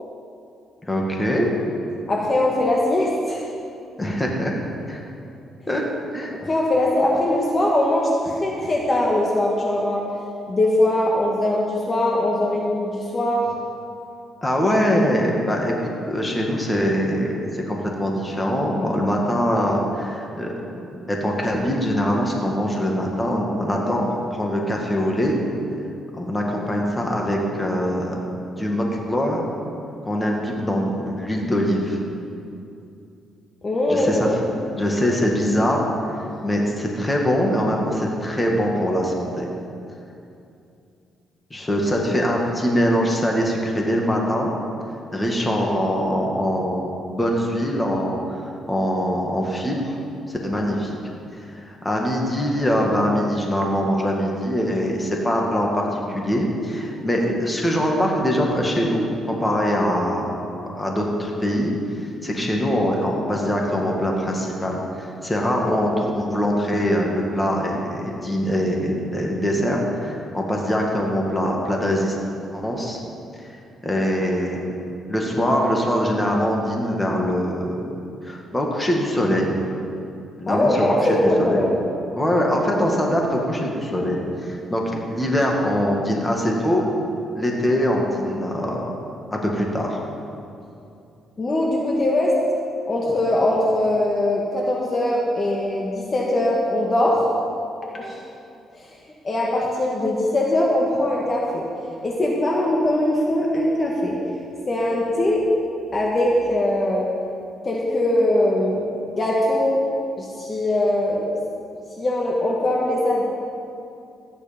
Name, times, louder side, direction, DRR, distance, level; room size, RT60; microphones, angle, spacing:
voice 1, 0.8-1.5 4.0-4.6 4.9-5.0 5.7-5.8 6.1-6.3 14.4-15.7 16.1-20.6 21.1-25.4 26.1-28.1 28.6-29.5 30.0-32.0 33.9-34.3 34.8-35.8 36.4-39.5 41.5-44.5 45.1-50.0 50.3-51.0 51.4-60.4 60.6-72.2 72.5-73.0 73.4-73.6 73.8-74.6 75.1-77.8 78.2-79.5 80.4-80.9 81.2-81.6 82.1-84.8 85.1-86.8 87.3-88.8 89.3-90.0, equal, 15° left, -1 dB, 2.2 m, -23 dB
voice 2, 2.1-3.4 6.4-10.0 10.5-13.5 33.6-34.3 80.5-81.8 91.4-92.3 92.9-97.2 97.8-98.2 98.8-98.9 99.2-101.7 102.0-104.2 104.7-105.4 105.9-107.1 107.6-108.8 109.2-109.8 110.2-111.3 112.0-113.2, left 1 dB, 35° left, -2 dB, 1.9 m, -21 dB
14.0 x 9.8 x 5.4 m, 2.6 s
cardioid pair, 90°, 0 cm